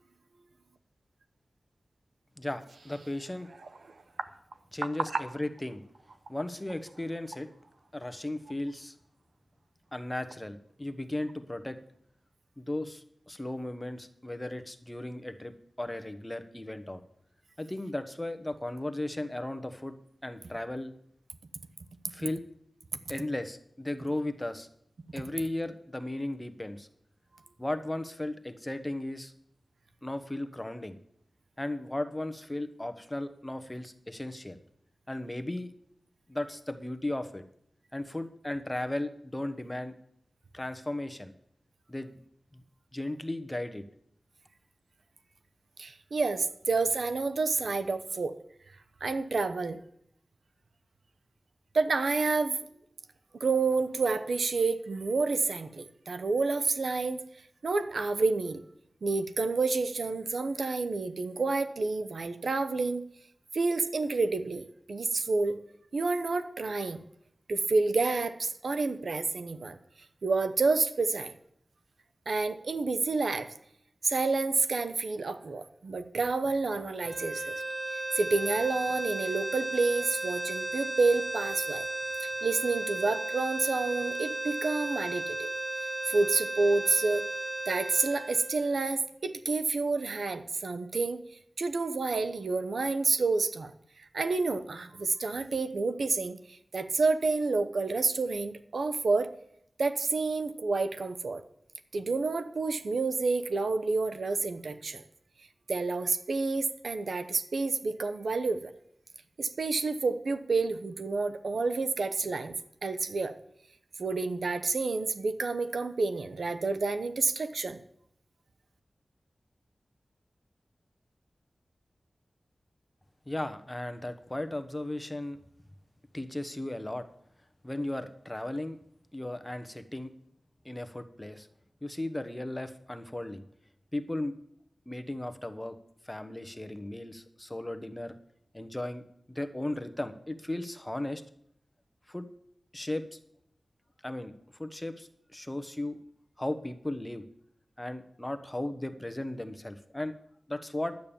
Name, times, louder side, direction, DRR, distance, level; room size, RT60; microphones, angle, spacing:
voice 1, 2.4-3.5 4.7-5.8 6.3-7.5 7.9-8.9 9.9-11.8 12.6-15.5 15.8-17.0 17.6-19.9 20.2-20.9 22.1-22.4 23.1-24.7 25.1-26.9 27.6-29.3 30.0-31.0 31.6-34.6 35.1-35.7 36.3-37.4 37.9-39.9 40.5-41.3 41.9-42.2 42.5-42.6 42.9-43.8 123.3-125.4 126.1-127.1 127.6-128.8 129.1-130.1 130.6-131.5 131.8-133.4 133.9-134.3 134.9-135.8 136.0-138.2 138.5-139.0 139.3-141.2 142.1-142.3 142.7-143.2 144.0-144.3 144.6-146.0 146.4-147.2 147.8-150.1 150.5-151.0, left 1 dB, 20° left, 10 dB, 1.1 m, -36 dB
voice 2, 45.8-48.3 49.0-49.8 51.7-52.6 53.4-57.2 57.6-58.6 59.0-63.0 63.5-65.6 65.9-67.0 67.5-69.8 70.2-71.3 72.3-73.5 74.0-77.6 78.2-81.9 82.2-85.5 86.1-87.3 87.7-91.2 91.6-93.7 94.1-99.3 99.8-101.4 101.9-105.0 105.7-108.7 109.4-112.5 112.8-113.4 114.0-117.8, right 3 dB, 85° right, 10 dB, 0.8 m, -29 dB
sound 1, 77.0-89.3, right 2 dB, 20° right, 1.7 m, -35 dB
10.5 x 8.7 x 7.1 m, 0.70 s
cardioid pair, 50°, 0 cm